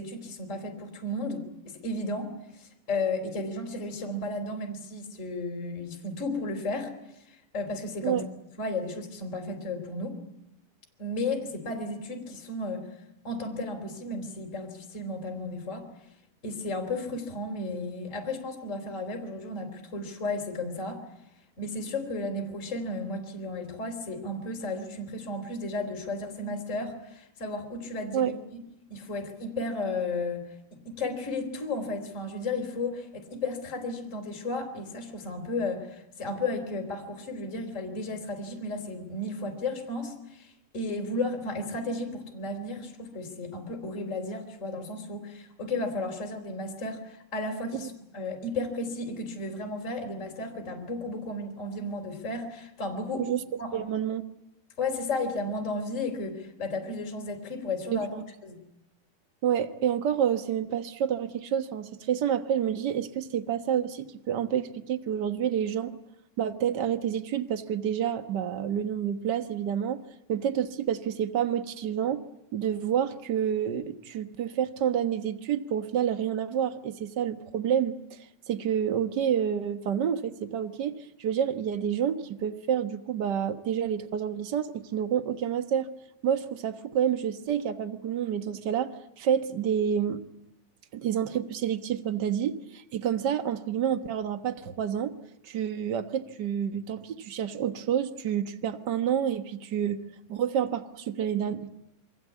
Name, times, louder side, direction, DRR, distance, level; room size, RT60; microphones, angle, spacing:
voice 1, 0.0-2.3 2.6-6.9 7.3-8.2 8.6-10.2 11.0-12.9 13.2-15.9 16.4-21.0 21.6-28.6 28.9-30.4 30.9-53.3 53.6-53.8 54.8-58.1 58.4-58.6, left 2 dB, 20° left, 5 dB, 3.8 m, -34 dB
voice 2, 53.7-54.2 57.9-58.2 59.4-65.9 66.4-70.0 70.3-72.2 72.5-78.2 78.5-85.9 86.2-88.9 89.2-90.2 90.9-95.1 95.4-101.7, right 9 dB, 60° right, 7 dB, 1.1 m, -28 dB
27.5 x 24.0 x 8.3 m, 0.86 s
omnidirectional pair, 4.0 m